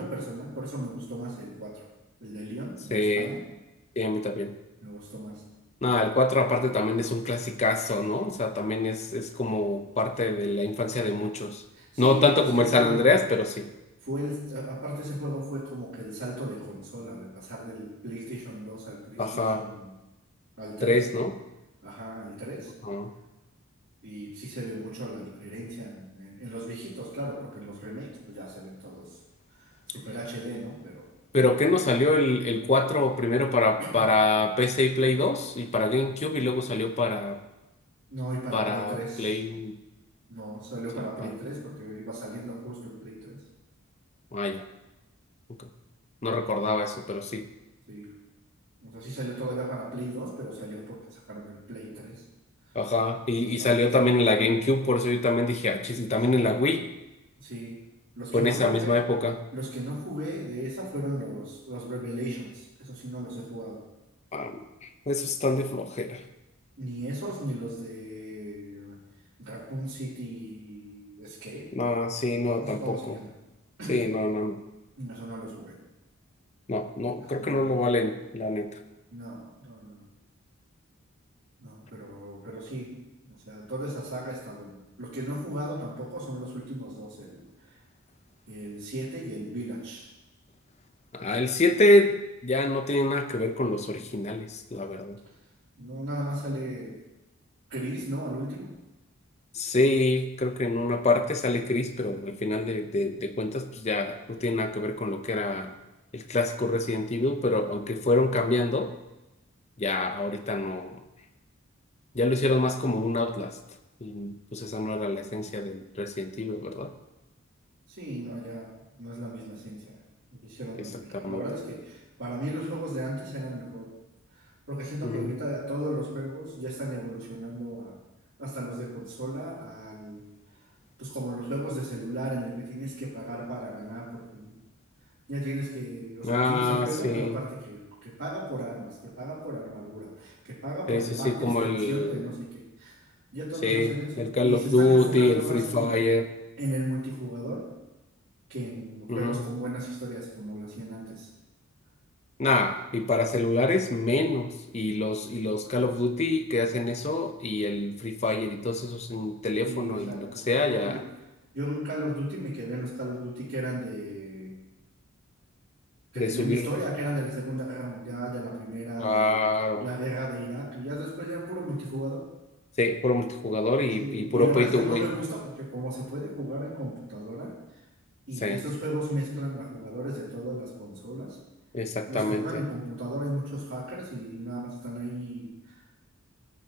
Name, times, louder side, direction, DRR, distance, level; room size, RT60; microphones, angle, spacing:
voice 1, 0.0-1.8 2.2-3.4 4.8-5.5 10.2-10.6 11.7-13.1 14.0-19.9 20.6-21.0 21.8-22.7 24.0-29.2 29.6-31.1 33.8-34.1 38.1-39.4 40.3-43.4 47.9-48.2 48.8-52.2 53.6-53.9 56.3-56.6 57.4-57.8 58.1-59.0 59.5-63.9 66.8-69.0 69.4-71.7 72.2-73.3 73.8-74.1 75.0-75.8 77.2-77.9 79.1-80.1 81.6-83.0 83.3-87.8 88.5-90.1 95.8-97.0 97.7-98.8 117.9-120.0 120.3-123.9 124.3-128.0 128.4-130.3 131.0-134.6 135.3-146.1 146.6-147.7 148.5-151.3 159.6-161.1 161.5-164.6 166.1-172.3 174.0-177.8 178.3-181.4 182.1-185.8, right 1 dB, 60° right, -11 dB, 3.0 m, -36 dB
voice 2, 2.9-3.3 4.0-4.5 5.8-11.6 12.0-13.7 19.2-19.6 20.8-21.3 22.8-23.1 31.3-37.4 38.5-39.7 41.2-41.3 44.3-44.6 45.6-45.7 46.2-47.4 52.7-56.9 58.3-59.4 64.3-66.2 71.7-73.2 73.9-74.6 76.7-78.8 91.1-92.2 92.4-95.2 99.5-105.7 106.1-108.9 109.8-111.0 112.1-113.6 114.0-116.9 121.2-121.4 125.0-125.3 136.2-137.4 140.9-142.2 143.6-146.3 149.1-149.4 152.4-161.0 166.2-166.7 169.0-169.9 172.8-175.1 178.4-178.6 181.7-182.6, left 2 dB, 30° left, 8 dB, 0.7 m, -26 dB
14.0 x 9.8 x 2.9 m, 0.98 s
head